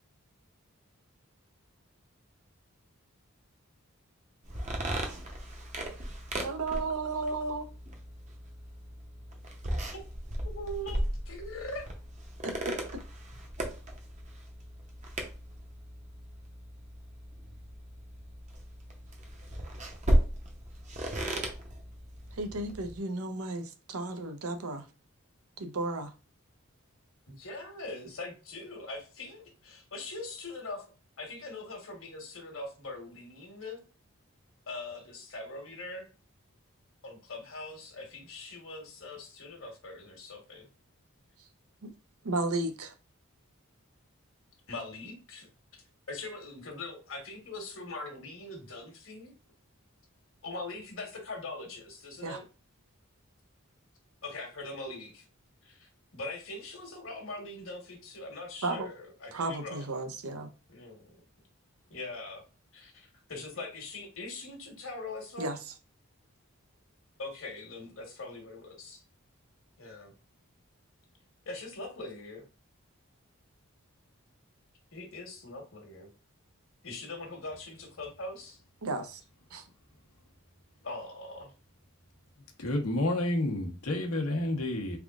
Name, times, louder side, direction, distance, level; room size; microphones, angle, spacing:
sound 1, 4.4-23.0, equal, 30° right, 0.7 m, -36 dB
voice 1, 6.4-7.7 12.4-13.0 22.4-24.8 25.6-26.1 41.8-41.9 42.2-42.9 52.2-52.4 58.6-58.9 59.3-60.5 65.4-65.6 78.8-79.2 79.5-79.6, right 2 dB, 85° right, 0.6 m, -34 dB
voice 2, 10.4-11.0 11.2-11.9 27.3-30.8 31.2-33.8 34.7-36.1 37.0-40.7 44.7-45.5 45.7-49.3 50.4-52.4 54.2-55.2 55.6-59.9 60.7-61.1 61.9-62.4 62.7-65.5 67.2-69.0 69.8-70.1 71.4-72.4 74.9-76.1 76.8-78.6 80.8-81.5, left 2 dB, 65° left, 1.3 m, -42 dB
voice 3, 82.6-85.0, left 1 dB, 85° left, 0.9 m, -30 dB
3.6 x 3.5 x 2.4 m
head